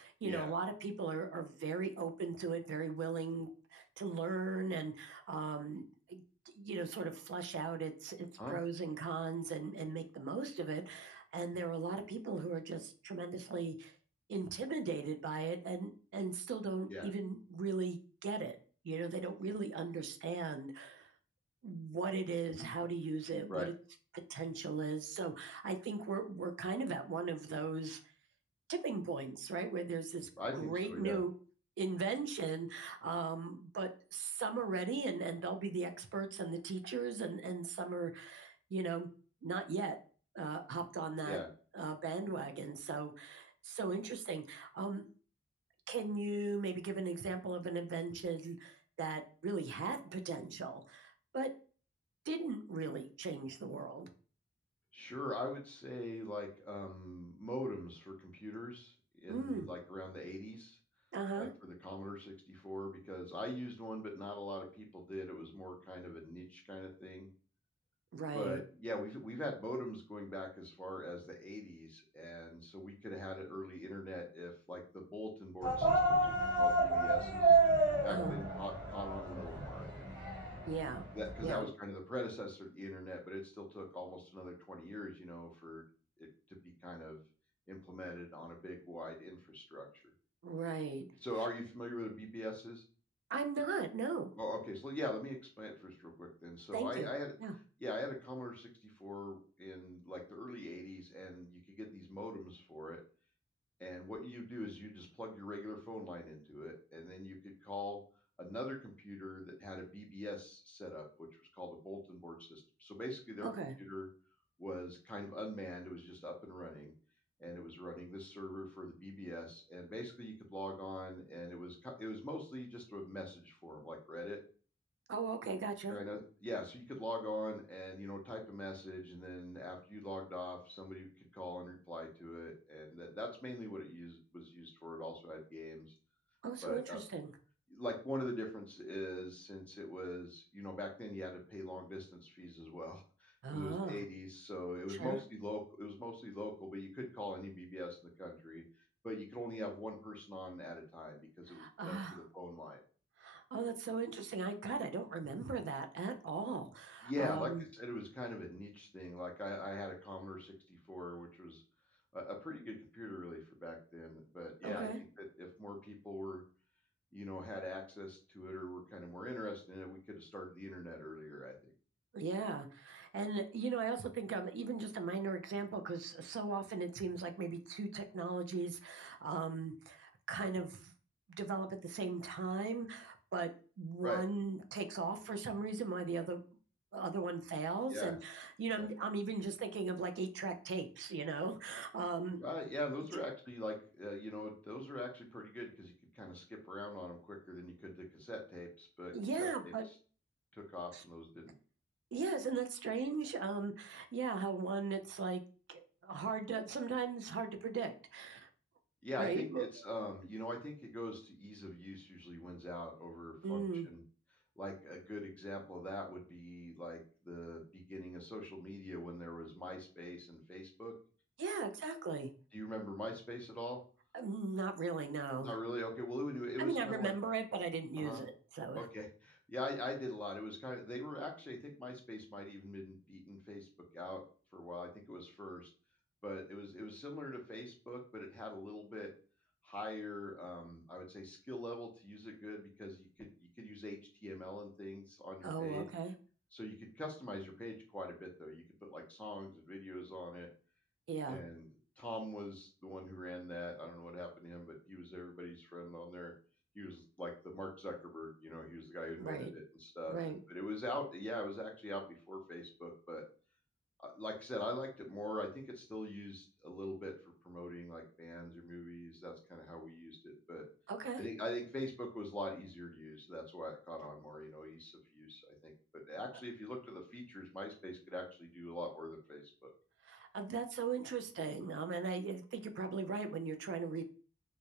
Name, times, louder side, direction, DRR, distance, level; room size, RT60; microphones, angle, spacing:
voice 1, 0.0-5.8 6.1-6.2 6.6-13.9 14.3-18.6 18.8-21.1 21.6-23.7 24.1-28.0 28.7-30.3 30.6-31.3 31.8-39.1 39.4-40.0 40.3-41.4 41.7-45.1 45.9-51.5 52.3-54.1 59.3-59.7 61.1-61.5 68.1-68.6 78.1-78.4 80.7-81.1 81.4-81.7 90.4-91.1 93.3-94.3 96.7-97.1 97.4-97.5 113.4-113.7 125.1-126.0 136.4-137.3 143.4-144.0 144.9-145.2 151.5-152.2 153.2-157.6 164.6-165.0 172.1-180.9 181.4-183.5 183.8-186.4 186.9-192.4 193.1-193.2 199.1-199.8 200.9-201.0 202.1-205.4 205.7-208.5 209.2-209.7 213.4-213.9 221.4-222.3 224.1-225.5 226.6-228.8 245.4-246.1 251.1-251.4 259.2-259.5 260.1-260.4 270.9-271.2 280.1-284.0, right 4 dB, 75° right, 7 dB, 0.3 m, -39 dB
voice 2, 30.4-31.2 41.2-41.5 54.9-58.9 59.2-60.8 61.4-67.3 68.3-77.6 78.0-80.1 81.1-85.9 86.2-86.3 86.6-87.2 87.7-89.9 91.2-92.8 94.4-97.3 97.8-103.0 103.8-108.0 108.4-111.3 111.6-113.5 113.8-114.1 114.6-116.9 117.4-124.4 125.9-135.9 136.6-137.0 137.7-148.6 149.0-152.8 157.0-161.6 162.1-164.9 165.2-166.4 167.1-171.7 184.0-184.2 187.9-188.2 188.7-188.9 192.4-199.7 200.5-201.5 209.0-214.0 214.6-220.9 222.5-223.8 225.4-227.1 228.0-228.2 228.7-233.7 233.9-234.2 234.5-235.7 236.2-239.1 239.6-245.9 246.5-248.6 248.9-250.5 251.3-251.7 252.0-256.3 256.7-263.2 264.0-270.7 271.2-275.7 276.1-279.7, left 1 dB, 10° left, 0 dB, 0.5 m, -44 dB
sound 1, 75.6-81.5, right 2 dB, 25° right, 0.9 m, -31 dB
2.2 x 2.0 x 2.7 m, 0.38 s
head